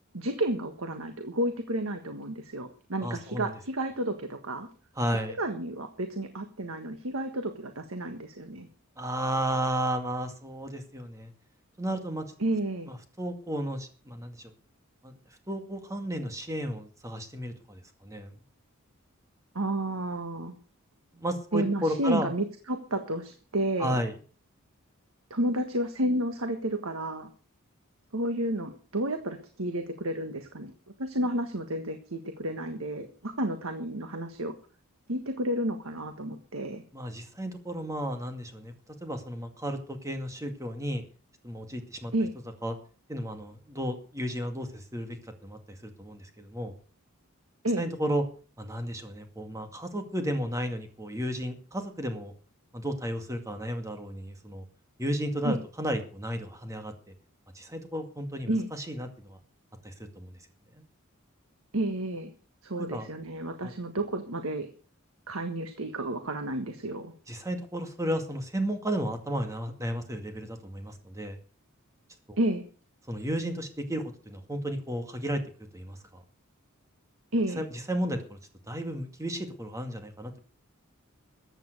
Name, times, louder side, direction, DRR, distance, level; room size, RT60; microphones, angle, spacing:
voice 1, 0.1-4.7 5.4-8.7 12.4-12.9 19.5-20.5 21.5-24.0 25.3-27.3 28.1-30.7 31.0-34.5 35.1-36.8 42.1-42.3 47.6-47.8 55.4-55.6 58.5-58.7 61.7-62.3 62.6-64.7 65.3-67.1 72.4-72.6 77.3-77.6, right 1 dB, 70° right, 7 dB, 1.6 m, -31 dB
voice 2, 3.0-3.5 5.0-5.4 9.0-11.3 11.8-12.3 12.9-14.5 15.0-15.1 15.5-18.3 21.1-22.3 23.8-24.1 36.9-38.7 39.0-41.0 41.4-42.1 42.6-42.8 43.1-45.2 45.4-46.7 47.8-48.2 48.6-52.3 52.7-54.6 55.0-56.9 57.5-59.4 59.8-60.3 60.7-60.8 62.8-63.1 63.6-63.7 67.3-71.4 72.3-72.4 73.1-75.4 75.7-76.2 77.6-78.4 78.7-80.4, equal, 15° right, 6 dB, 2.2 m, -33 dB
14.5 x 9.1 x 6.7 m, 0.39 s
head